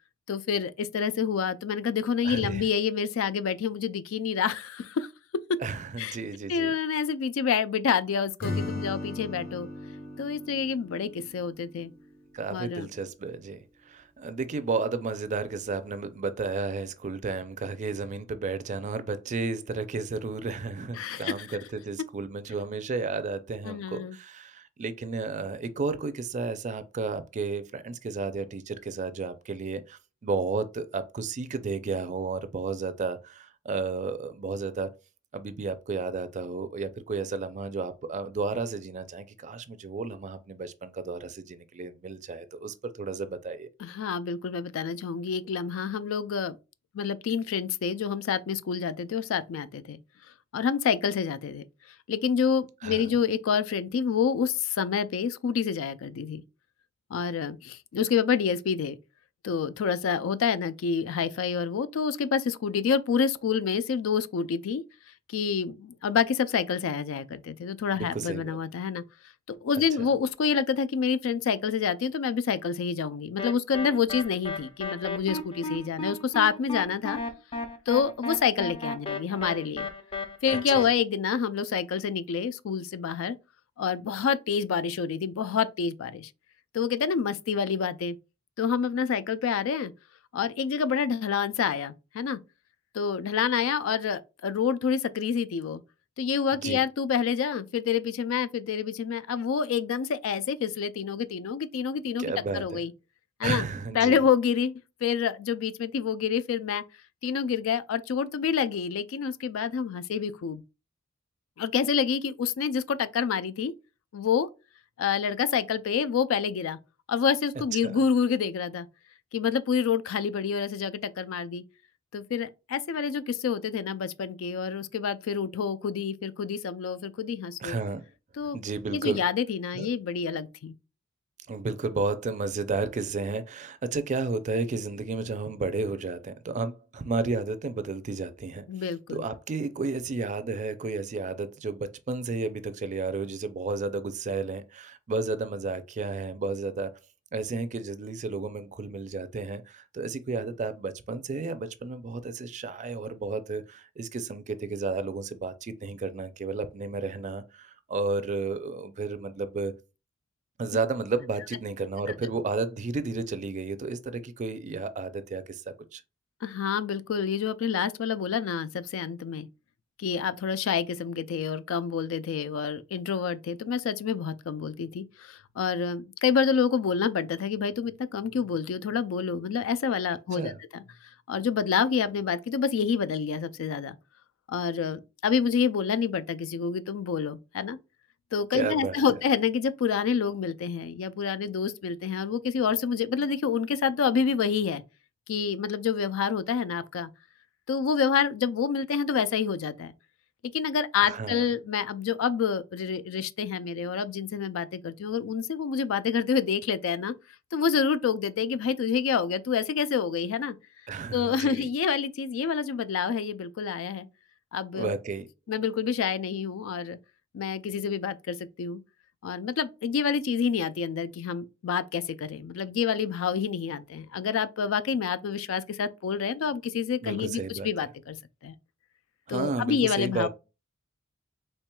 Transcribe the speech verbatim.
तो फिर इस तरह से हुआ, तो मैंने कहा देखो ना ये अरे! लंबी है, ये मेरे से आगे बैठी है, मुझे दिख ही नहीं रहा। जी, जी, फिर जी। उन्होंने ऐसे पीछे बै बिठा दिया उसको कि तुम जाओ पीछे बैठो। तो इस तरह के बड़े किस्से होते थे काफ़ी और दिलचस्प है, जी। अ, देखिए बहुत मज़ेदार किस्सा आपने ब बताया है स्कूल टाइम का कि ज़मीन पे बैठ जाना और बच्चे इस तरह के ज़रूर काम करते थे स्कूल में जो हमेशा याद आते हैं हाँ, हाँ, हमको। हाँ। लेकिन अ, एक और कोई किस्सा ऐसा आपका आपके फ्रेंड्स के साथ या टीचर के साथ जो आपके लिए बहुत आपको सीख दे गया हो और बहुत ज़्यादा अ, बहुत ज़्यादा अभी भी आपको याद आता हो या फिर कोई ऐसा लम्हा जो आप अ, दोबारा से जीना चाहें कि काश मुझे वो लम्हा अपने बचपन का दोबारा से जीने के लिए मिल जाए, तो उस पर थोड़ा-सा बताइए? हाँ, बिल्कुल मैं बताना चाहूँगी एक लम्हा हम लोग अ, मतलब तीन फ्रेंड्स थे जो हम साथ में स्कूल जाते थे और साथ में आते थे और हम साइकिल से जाते थे। लेकिन जो मेरी हाँ, जो एक और फ्रेंड थी वो उस समय पे स्कूटी से जाया करती थी और अ, उसके पापा डीएसपी थे। तो थोड़ा-सा होता है ना कि हाई-फाई और वो, तो उसके पास स्कूटी थी और पूरे स्कूल में सिर्फ़ दो स्कूटी थी कि और बाकी सब साइकिल से आया-जाया करते थे, तो थोड़ा बिल्कुल हैबिट सही बना बात। हुआ था, है ना? तो उस दिन अच्छा, वो उसको ये लगता था कि मेरी फ्रेंड साइकिल से जाती है तो मैं भी साइकिल से ही जाऊँगी। मतलब उसके अंदर वो चीज़ नहीं थी कि मतलब मुझे स्कूटी से ही जाना है, उसको साथ में जाना था, तो वो साइकिल लेके आने लगी हमारे लिए। फिर क्या अच्छा हुआ जी। एक दिन ना हम लोग साइकिल से निकले स्कूल से बाहर और बहुत तेज़ बारिश हो रही थी, बहुत तेज़ बारिश। तो वो कहते हैं ना मस्ती वाली बातें, तो हम अपना साइकिल पे आ रहे हैं और एक जगह बड़ा ढलान सा आया, है ना? तो ढलान आया और रोड थोड़ी सकरी सी थी वो। तो ये हुआ कि जी, यार तू पहले जा, फिर तेरे पीछे मैं, फिर तेरे पीछे मैं। अब वो एकदम से ऐसे फिसले तीनों के तीनों कि तीनों की तीनों की क्या टक्कर हो बात है! गई, है ना? पहले जी, वो गिरी, फिर जो बीच में थी वो गिरी, फिर मैं, तीनों गिर गए और चोट तो भी लगी, लेकिन उसके बाद हम हँसे भी खूब। और कैसे लगी कि उसने जिसको टक्कर मारी थी, वो अ, लड़का साइकिल पे वो पहले गिरा और वो ऐसे उसको गिर अच्छा, घूर-घूर के देख रहा था कि मतलब पूरी रोड खाली पड़ी है और ऐसे जाके टक्कर मार दी। तो फिर ऐसे वाले जो किस्से होते थे ना बचपन के और उसके बाद फिर उठो खुद ही, फिर खुद ही सँभलो, फिर खुद ही हँसो। हाँ। तो जी, ये जो बिल्कुल। यादें थी ना, अ, ये बड़ी अलग थी। बिल्कुल, बहुत मज़ेदार किस्से हैं। अच्छा क्या होता है कि ज़िंदगी में जब हम बड़े हो जाते हैं, तो हम हमारी आदतें बदलती जाती हैं। तो बिल्कुल। आपकी कोई ऐसी याद है, कोई ऐसी आदत जो बचपन से ही अभी तक चली आ रही हो, जिसे बहुत ज़्यादा गुस्सैल हैं, बहुत ज़्यादा मज़ाकिया हैं, बहुत ज़्यादा ऐसे हैं कि जल्दी से लोगों में घुल-मिल जाते हैं। तो ऐसी कोई आदत आप बचपन से है या बचपन में बहुत ऐसे शाय और बहुत इस किस्म के थे कि ज़्यादा लोगों से बातचीत नहीं करना, केवल अपने में रहना और अ, फिर मतलब ज़्यादा मतलब बातचीत नहीं करना और फिर वो आदत धीरे-धीरे चली गई है, तो इस तरह की कोई या आदत या किस्सा कुछ? हाँ, बिल्कुल, ये जो आपने लास्ट वाला बोला ना सबसे अंत में, कि आप थोड़ा शाय किस्म के थे और कम बोलते थे और इंट्रोवर्ट थे, तो मैं सच में बहुत कम बोलती थी। और अ, कई बार तो लोगों को बोलना पड़ता था कि भाई तुम इतना कम क्यों बोलती हो, थोड़ा बोलो, मतलब ऐसा वाला हो अच्छा, जाता था। और जो बदलाव की आपने बात की तो बस यही बदल गया सबसे ज़्यादा। और अ, अभी मुझे ये बोलना नहीं पड़ता किसी को कि तुम बोलो, है ना? तो कई क्या बार ऐसा बात है! होता है ना कि जब पुराने लोग मिलते हैं या पुराने दोस्त मिलते हैं और वो किसी और से मुझे मतलब देखिए उनके साथ तो अभी भी वही है कि मतलब जो व्यवहार होता है ना आपका, तो वो व्यवहार जब वो मिलते हैं तो वैसा ही हो जाता है। लेकिन अगर हाँ, आजकल मैं अब जो अब रि रिश्ते हैं मेरे और अब जिनसे मैं बातें करती हूँ, अगर उनसे वो मुझे बातें करते हुए देख लेते हैं ना, तो वो ज़रूर टोक देते हैं कि भाई तुझे क्या हो गया? तू ऐसे कैसे हो गई? है ना? तो जी, ये वाली चीज़, ये वाला जो बदलाव है ये बिल्कुल आया है। अब वाक़ई। मैं बिल्कुल भी शाय नहीं हूँ और मैं किसी से भी बात कर सकती हूँ। और मतलब ये वाली चीज़ ही नहीं आती अंदर कि हम बात कैसे करें? मतलब ये वाले भाव ही नहीं आते हैं। अगर आप वाक़ई में आत्मविश्वास के साथ बोल रहे हैं तो आप किसी से बिल्कुल कहीं भी सही कुछ भी बात है। बातें कर सकते हैं। तो हाँ, अभी बिल्कुल ये वाले सही भाव बात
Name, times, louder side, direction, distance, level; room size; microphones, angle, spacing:
voice 1, 0.3-5.1 6.0-6.2 6.5-9.7 10.2-11.9 12.5-12.9 21.0-21.6 23.7-24.2 43.8-46.6 46.9-50.0 50.5-51.6 52.1-56.4 57.1-59.0 59.4-64.8 65.3-69.0 69.5-77.2 77.9-79.9 80.4-83.4 83.8-86.3 86.7-88.2 88.6-89.9 90.3-92.4 92.9-95.8 96.2-102.9 103.4-103.7 103.9-106.8 107.2-110.6 111.6-113.7 114.1-114.5 115.0-116.8 117.1-118.9 119.3-121.6 122.1-127.8 128.4-128.6 128.9-130.7 138.7-139.2 166.4-169.5 170.0-180.8 181.3-184.0 184.5-187.8 188.3-194.8 195.3-197.1 197.7-199.9 200.5-207.1 207.5-210.6 211.1-214.1 214.5-214.9 215.5-217.0 217.3-218.8 219.2-228.2 228.4-228.5 229.3-230.3, left 7 dB, 80° left, 0.4 m, -28 dB
voice 2, 2.2-2.7 5.6-6.7 12.3-34.9 35.3-43.7 52.8-53.2 67.9-68.5 96.6-96.8 102.2-102.8 103.4-104.2 117.8-117.9 127.6-128.1 128.5-129.2 129.7-129.9 131.5-138.6 139.1-146.9 147.3-159.7 160.6-166.0 180.3-180.6 188.5-189.0 201.0-201.4 210.9-211.7 214.7-215.3 227.0-227.7 229.3-230.3, right 4 dB, 35° right, 0.4 m, -32 dB
Acoustic guitar / Strum, 8.4-12.3, left 2 dB, 50° left, 1.2 m, -37 dB
sound 1, 73.4-80.8, left 3 dB, 25° left, 0.5 m, -34 dB
4.4 x 3.1 x 2.2 m
head